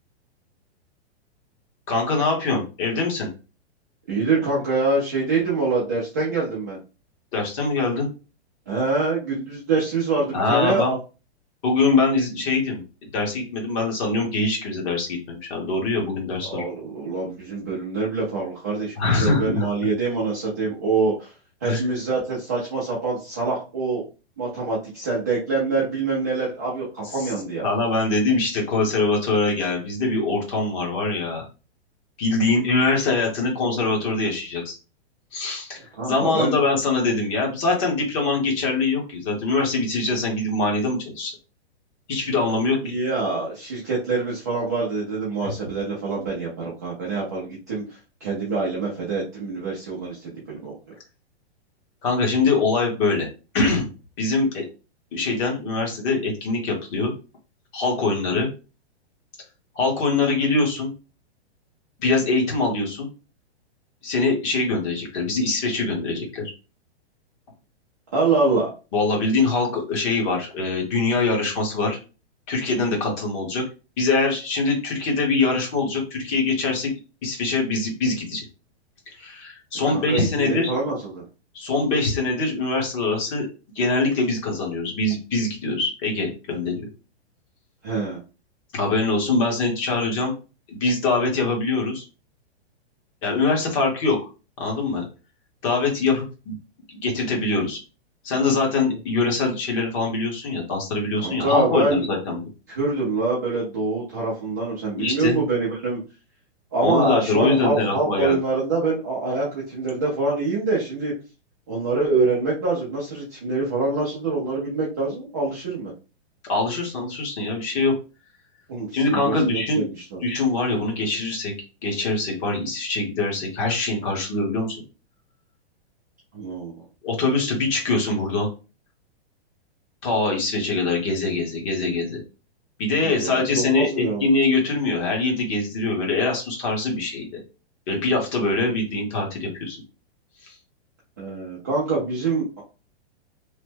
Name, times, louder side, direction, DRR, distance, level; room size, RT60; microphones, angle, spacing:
voice 1, 1.9-3.3 7.3-8.1 10.3-10.9 11.6-12.8 13.1-16.6 19.0-19.7 21.6-21.8 27.6-31.4 32.2-34.8 35.3-35.8 36.1-41.3 42.1-42.9 52.0-53.3 53.5-53.9 54.2-54.6 55.1-57.1 57.7-58.5 59.8-60.9 62.0-63.1 64.0-66.5 68.9-72.0 72.5-73.6 74.0-76.9 77.2-78.4 79.2-80.7 81.5-83.5 83.7-86.9 88.7-90.3 90.7-92.1 93.2-94.2 94.6-95.0 95.6-96.6 96.9-97.8 98.2-102.4 105.0-105.4 106.8-108.4 116.5-117.9 118.9-119.8 120.2-121.5 121.8-124.8 127.0-128.5 130.0-132.2 132.8-137.4 137.9-139.8 140.4-140.5, left 3 dB, 30° left, 0 dB, 0.9 m, -23 dB
voice 2, 4.1-6.8 8.7-11.0 16.4-21.3 21.6-24.0 24.4-27.7 36.0-36.6 42.7-50.7 68.1-68.7 79.9-81.2 87.8-88.2 101.2-102.0 102.7-106.0 106.7-111.1 111.7-115.9 118.7-120.2 126.3-126.7 133.0-134.2 141.2-142.6, right 3 dB, 15° right, -7 dB, 0.3 m, -25 dB
3.0 x 2.1 x 3.2 m, 0.32 s
hypercardioid pair, 160°, 33 cm